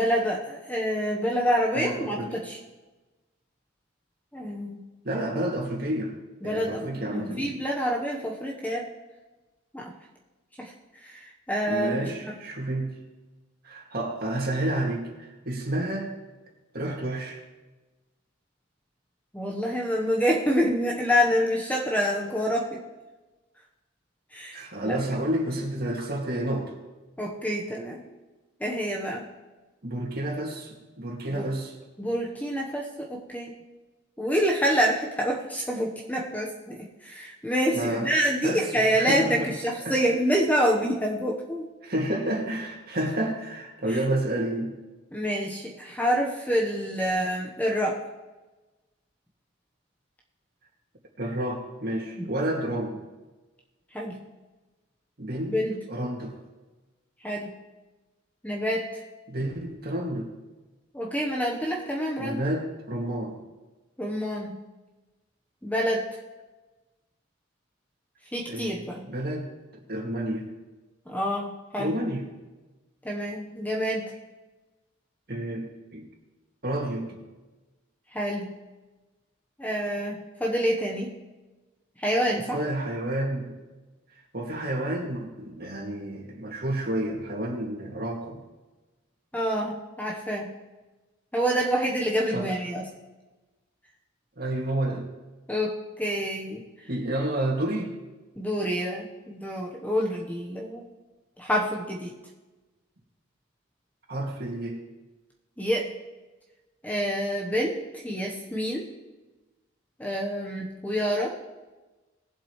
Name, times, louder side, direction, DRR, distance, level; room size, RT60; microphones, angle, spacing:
voice 1, 0.0-2.6 4.3-4.8 6.4-8.9 9.7-9.9 10.6-10.7 11.0-12.3 19.3-22.8 24.3-25.0 27.2-28.0 28.6-29.3 31.3-31.5 32.0-33.5 34.2-41.7 43.9-44.0 45.1-48.0 52.2-52.3 53.9-54.2 55.5-55.8 57.2-57.5 58.4-59.0 60.9-62.4 64.0-64.6 65.6-66.1 68.3-69.0 71.1-72.0 73.0-74.1 78.1-78.5 79.6-81.1 82.0-82.6 89.3-90.5 91.3-92.9 95.5-96.6 98.4-100.8 101.4-102.1 105.6-105.9 106.8-108.9 110.0-111.3, equal, 5° left, -2 dB, 1.1 m, -27 dB
voice 2, 1.7-2.3 5.0-6.2 6.4-7.5 11.7-12.9 13.6-16.1 16.7-17.4 24.5-26.7 29.8-31.7 37.7-38.1 38.4-38.7 39.0-39.5 39.8-40.0 41.8-44.7 51.2-53.0 55.2-55.6 55.9-56.4 59.3-60.3 62.2-63.4 68.5-69.5 69.9-70.5 71.8-72.2 75.3-76.1 76.6-77.2 82.5-83.6 84.3-88.4 92.3-92.5 94.4-95.1 96.9-97.9 104.1-104.8, right 1 dB, 45° right, -1 dB, 2.3 m, -30 dB
20.5 x 7.7 x 3.2 m, 1.2 s
head